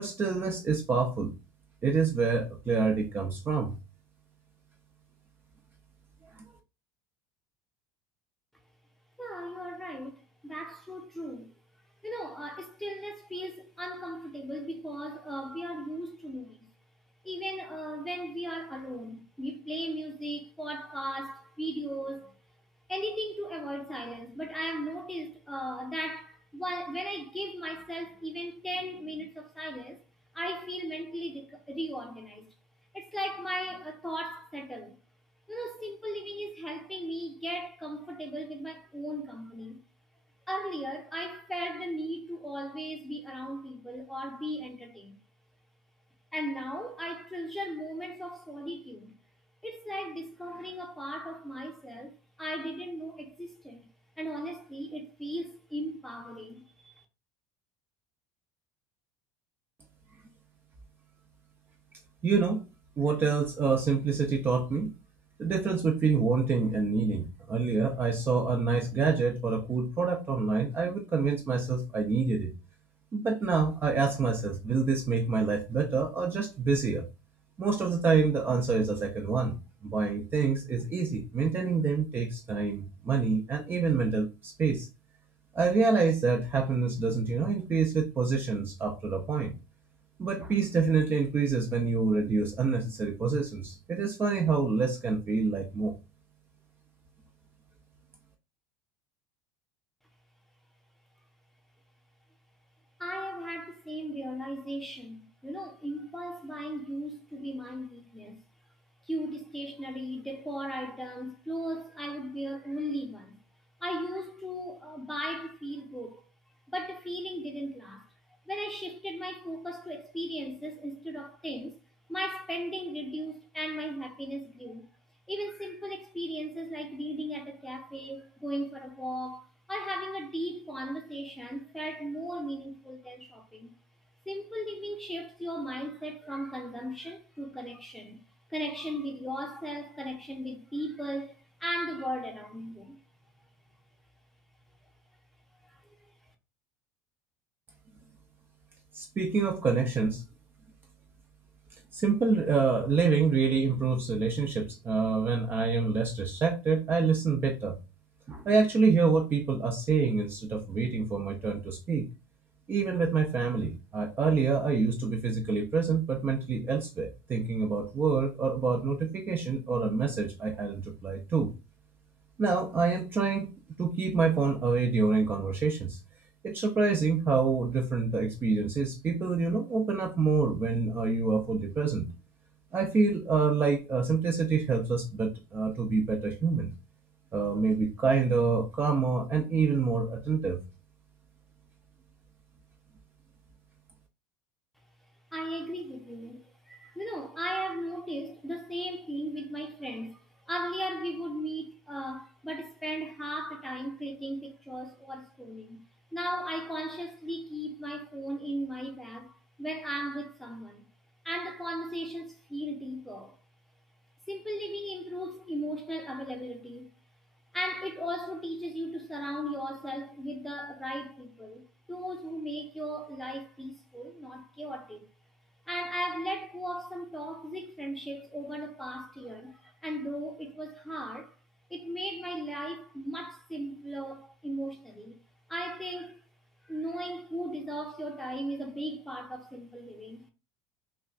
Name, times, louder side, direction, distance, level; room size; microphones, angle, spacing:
voice 1, 0.0-1.3 1.8-3.7 62.2-62.6 63.0-64.9 65.4-72.5 73.1-77.0 77.6-79.5 79.8-84.9 85.5-89.5 90.2-95.9 148.9-150.2 151.9-157.8 158.3-162.1 162.7-171.5 172.4-173.5 173.8-176.0 176.4-182.1 182.7-186.7 187.3-190.6, right 4 dB, 25° right, 0.6 m, -27 dB
voice 2, 9.2-11.5 12.0-16.7 17.2-22.4 22.9-30.0 30.3-32.5 32.9-35.0 35.5-39.8 40.5-45.2 46.3-49.1 49.6-53.9 54.2-57.0 103.0-108.4 109.0-113.4 113.8-116.2 116.7-118.1 118.5-121.8 122.1-124.9 125.3-133.7 134.3-138.2 138.5-143.0 145.6-145.8 195.3-205.8 206.1-210.9 211.2-213.4 214.3-216.9 217.5-225.0 225.7-231.4 231.7-235.2 235.5-236.2 236.6-240.3, equal, ahead, 0.8 m, -37 dB
5.6 x 2.4 x 2.4 m
cardioid pair, 145°, 9 cm